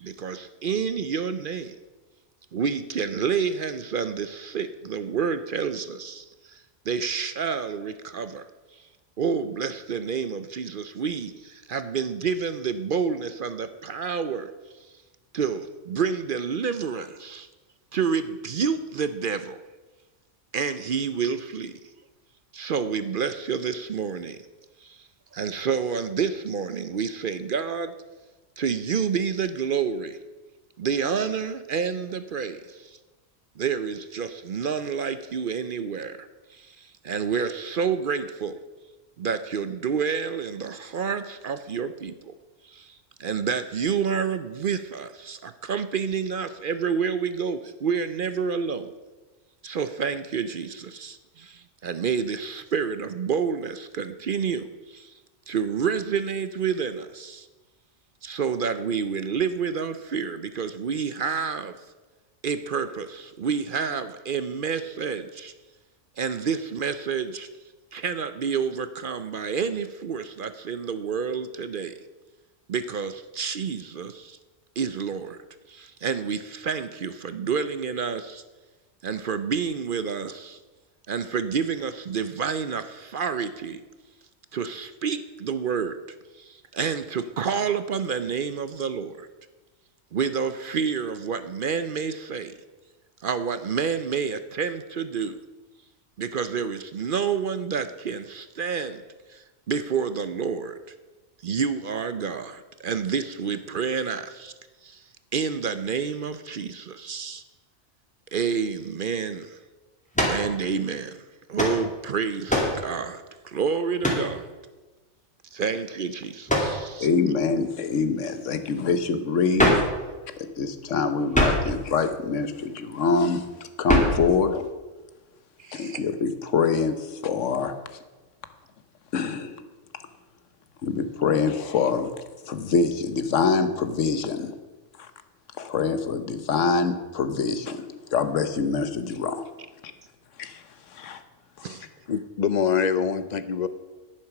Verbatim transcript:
because in your name we can lay hands on the sick. The word tells us they shall recover. Oh, bless the name of Jesus. We have been given the boldness and the power to bring deliverance, to rebuke the devil, and he will flee. So we bless you this morning. And so on this morning we say, God, to you be the glory, the honor, and the praise. There is just none like you anywhere. And we're so grateful that you dwell in the hearts of your people, and that you are with us, accompanying us everywhere we go. We're never alone. So thank you, Jesus. And may the spirit of boldness continue to resonate within us so that we will live without fear, because we have a purpose. We have a message, and this message cannot be overcome by any force that's in the world today, because Jesus is Lord. And we thank you for dwelling in us and for being with us and for giving us divine authority to speak the word and to call upon the name of the Lord without fear of what man may say or what man may attempt to do, because there is no one that can stand before the Lord. You are God. And this we pray and ask in the name of Jesus. Amen and amen. Oh, praise God. Glory to God. Thank you, Jesus. Amen. Amen. Thank you, Bishop Reed. At this time, we would like to invite Minister Jerome to come forward. And he'll be praying for, he'll be praying for provision, divine provision. Praying for divine provision. God bless you, Minister Jerome. Good morning, everyone. Thank you,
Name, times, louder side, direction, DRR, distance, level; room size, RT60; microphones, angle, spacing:
voice 1, 0.0-1.8 2.5-8.4 8.7-8.8 9.2-14.5 15.3-17.5 17.9-19.6 20.5-21.8 22.5-24.4 24.8-27.9 28.6-30.2 30.8-33.0 33.6-38.6 39.2-42.3 42.6-48.9 49.6-55.1 55.5-57.5 58.2-61.8 62.4-65.5 66.2-67.5 67.9-72.0 72.7-74.4 74.8-75.4 75.7-78.4 79.0-80.6 81.1-83.8 84.5-86.0 86.3-89.3 90.1-92.5 93.2-95.4 96.2-99.0 99.3-100.8 101.4-104.5 104.8-105.0 105.3-107.4 108.3-109.6 110.3-111.2 111.5-114.5 115.5-117.1 125.6-126.0 141.6-141.9, right 6 dB, 55° right, 11 dB, 0.7 m, -29 dB
sound 1, 110.1-110.5 111.6-111.8 112.5-112.8 114.0-114.3 116.5-116.8 119.6-119.9 121.3-121.7 123.9-124.2, equal, 5° left, 2.3 m, -22 dB
voice 2, 117.0-119.8 120.4-123.5 123.8-124.6 125.7-127.7 129.1-129.7 130.8-132.1 132.5-134.6 135.0-135.1 135.6-139.4 140.4-141.2 141.6-141.8, left 5 dB, 85° left, 10 dB, 1.3 m, -25 dB
voice 3, 142.1-143.7, left 7 dB, 50° left, 13 dB, 0.6 m, -24 dB
10.5 x 10.0 x 5.9 m, 1.2 s
omnidirectional pair, 1.2 m